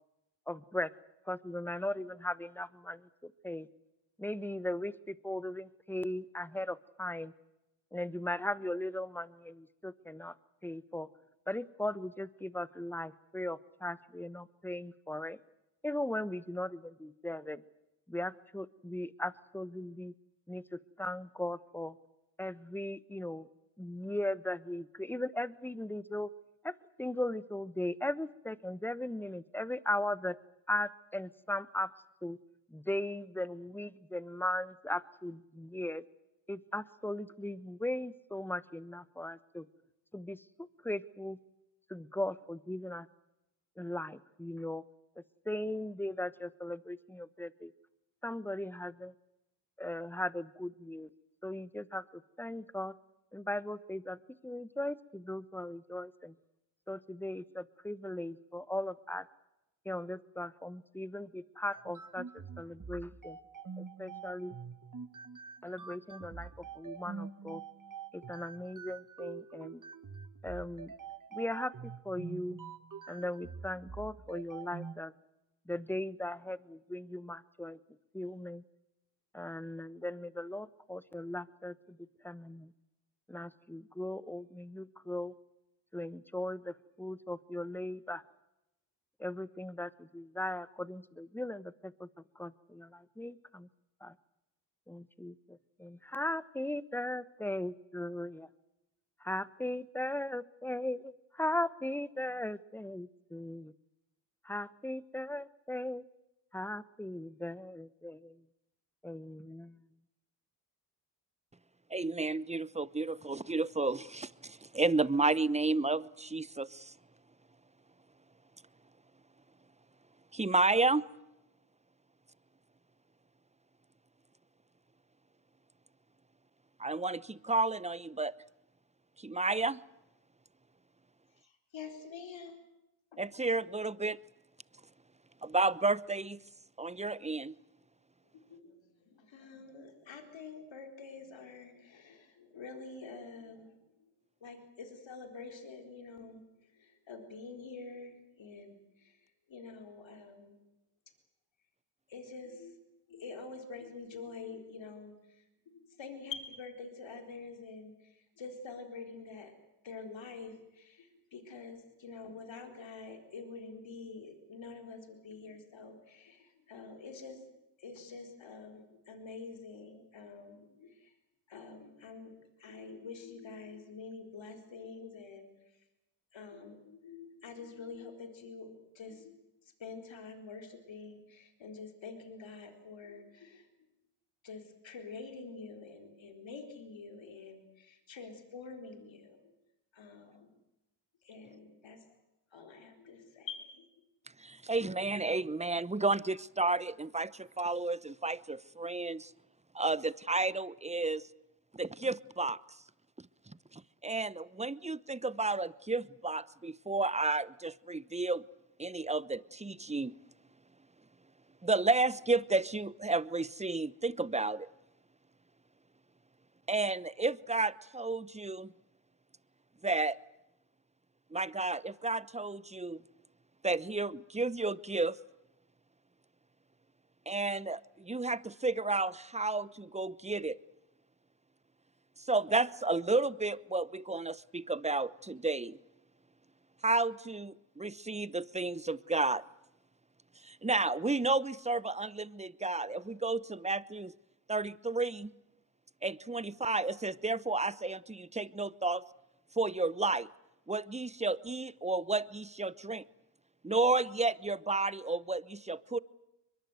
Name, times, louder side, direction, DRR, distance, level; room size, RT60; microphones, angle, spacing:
voice 1, 0.5-0.9 1.3-3.7 4.2-7.3 7.9-10.3 10.6-11.1 11.5-15.4 15.8-17.6 18.1-20.1 20.5-22.0 22.4-23.5 23.8-26.3 26.6-30.4 30.7-31.9 32.2-32.4 32.7-36.0 36.5-39.7 40.1-41.4 41.9-43.1 43.8-44.8 45.4-47.7 48.2-49.1 49.8-51.1 51.4-52.9 53.3-56.3 56.9-59.3 59.8-62.3 62.6-63.4 63.8-64.5 65.6-67.6 68.1-69.8 70.4-70.9 71.3-72.6 73.1-75.1 75.7-77.8 78.1-78.6 79.3-82.0 82.2-82.7 83.3-85.3 85.9-88.2 89.2-92.1 92.3-93.7 94.0-94.1 94.9-98.5 99.2-103.7 104.4-106.0 106.5-108.4 109.0-109.8, left 1 dB, 5° left, 16 dB, 1.2 m, -38 dB
sound 1, 61.7-74.9, right 6 dB, 45° right, 1.9 m, -46 dB
voice 2, 111.9-116.9 120.3-121.0 126.8-128.3 129.2-129.8 133.2-134.2 135.4-136.4 136.8-137.6 194.4-199.3 199.7-201.3 201.7-202.6 203.5-208.4 208.8-210.2 211.6-214.7 216.7-218.7 219.8-220.2 221.3-223.0 223.6-225.2 227.3-230.6 232.2-235.8 236.8-239.4 240.4-244.1 244.5-245.3 246.0-249.0 249.6-250.3 250.7-253.0 253.6-256.0, right 3 dB, 15° right, 19 dB, 0.9 m, -32 dB
voice 3, 131.7-132.6 133.1-133.2 138.3-143.7 144.4-146.4 146.7-149.2 149.5-150.6 152.1-152.8 153.1-155.1 155.7-159.5 159.8-167.4 167.8-171.1 171.5-172.3 172.6-175.5 176.3-179.4 179.8-183.7 184.4-189.4 189.9-190.5 191.2-192.0 192.5-193.9 194.8-194.9, left 4 dB, 80° left, 6 dB, 4.2 m, -47 dB
23.0 x 22.5 x 7.9 m, 0.91 s
cardioid pair, 50°, 45 cm